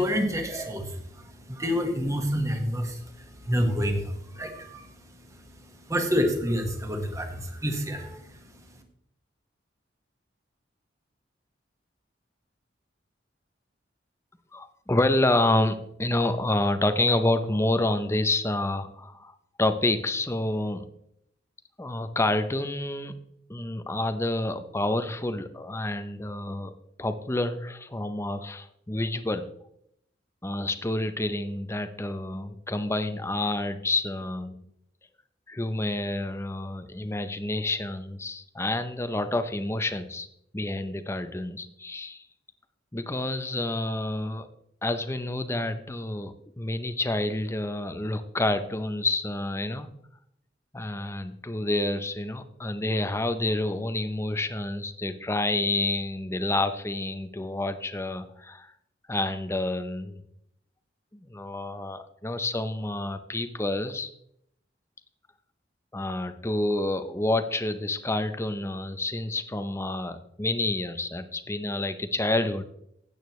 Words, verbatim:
weren't just shows, they were emotional landmarks in our growing up, right? What's your experience about the cartoons? Please share. Well, um, you know, uh, talking about more on this uh, topic, so uh, cartoon mm, are the powerful and uh, popular form of visual uh, storytelling that uh, combine arts, uh, humor, uh, imaginations, and a lot of emotions behind the cartoons. Because uh, as we know that uh, many child uh, look cartoons, uh, you know, and to theirs, you know, and they have their own emotions. They're crying, they're laughing to watch, uh, and um, uh, you know some uh, peoples uh, to watch this cartoon uh, since from uh, many years. That's been uh, like a childhood.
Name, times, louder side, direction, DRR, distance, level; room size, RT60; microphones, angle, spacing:
voice 1, 0.0-8.8, equal, 20° right, 4 dB, 1.5 m, -29 dB
voice 2, 14.5-20.9 21.8-23.2 23.5-26.7 27.0-29.5 30.4-34.6 35.5-40.3 40.5-42.2 42.9-44.5 44.8-49.9 50.7-58.7 59.1-60.2 61.3-64.1 65.9-72.6, left 2 dB, 15° left, 10 dB, 0.6 m, -28 dB
13.0 x 8.7 x 3.2 m, 0.73 s
head